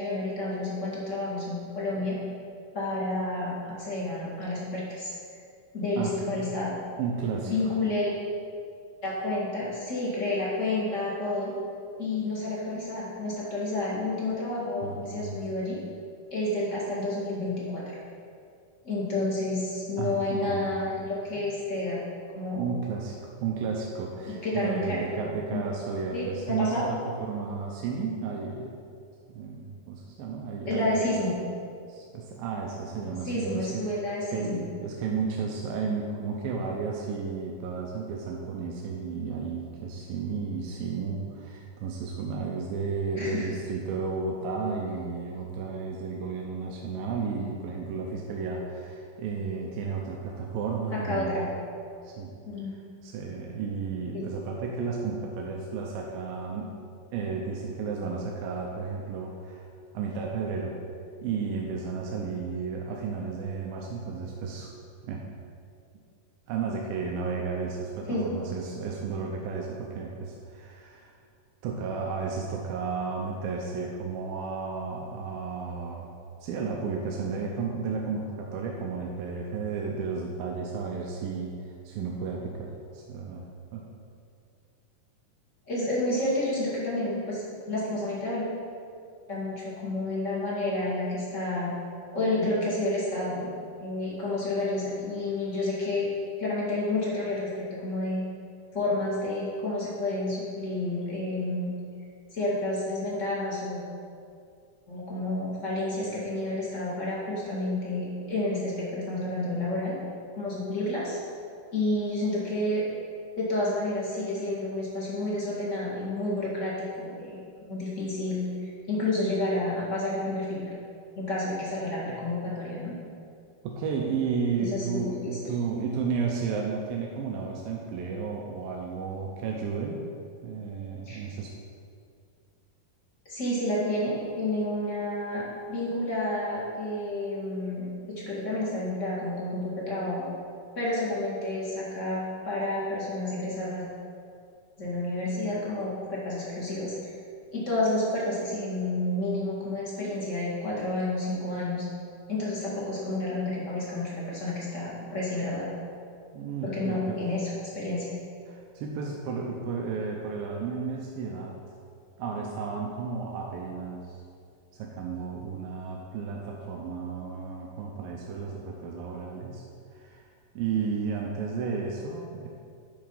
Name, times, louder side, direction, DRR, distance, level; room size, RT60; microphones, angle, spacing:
voice 1, 0.0-2.2 2.7-5.1 5.7-6.8 7.4-8.1 9.0-11.5 12.0-15.8 16.3-17.8 18.8-22.0 22.3-22.6 24.2-25.0 25.5-25.6 26.1-26.8 30.7-31.4 33.3-34.6 43.2-43.5 50.9-51.4 52.4-52.8 54.1-54.3 68.1-68.2 85.7-88.4 89.3-91.7 92.1-93.5 93.8-96.1 96.4-97.5 97.8-98.2 98.7-101.7 102.3-103.8 104.9-109.9 110.4-111.2 111.7-112.8 113.4-117.4 117.7-120.6 121.1-123.0 124.7-125.4 131.0-131.2 133.3-140.3 140.7-143.9 144.8-146.9 147.5-151.9 152.3-155.7 156.6-158.1, left 2 dB, 30° left, -6 dB, 1.6 m, -30 dB
voice 2, 6.0-6.5 7.0-7.5 14.8-15.5 20.0-20.7 22.5-28.8 29.3-31.1 31.9-33.8 34.3-51.3 52.0-52.4 52.6-56.7 57.1-59.7 59.9-60.8 61.2-64.7 65.1-65.2 66.5-71.1 71.6-76.1 76.4-83.5 83.7-83.8 122.1-122.2 123.6-130.0 130.4-131.5 156.3-157.2 158.5-161.6 162.2-164.2 164.7-169.6 169.9-170.3 170.5-172.5, right 5 dB, 90° right, -1 dB, 2.6 m, -33 dB
10.5 x 4.9 x 5.6 m, 2.3 s
omnidirectional pair, 4.0 m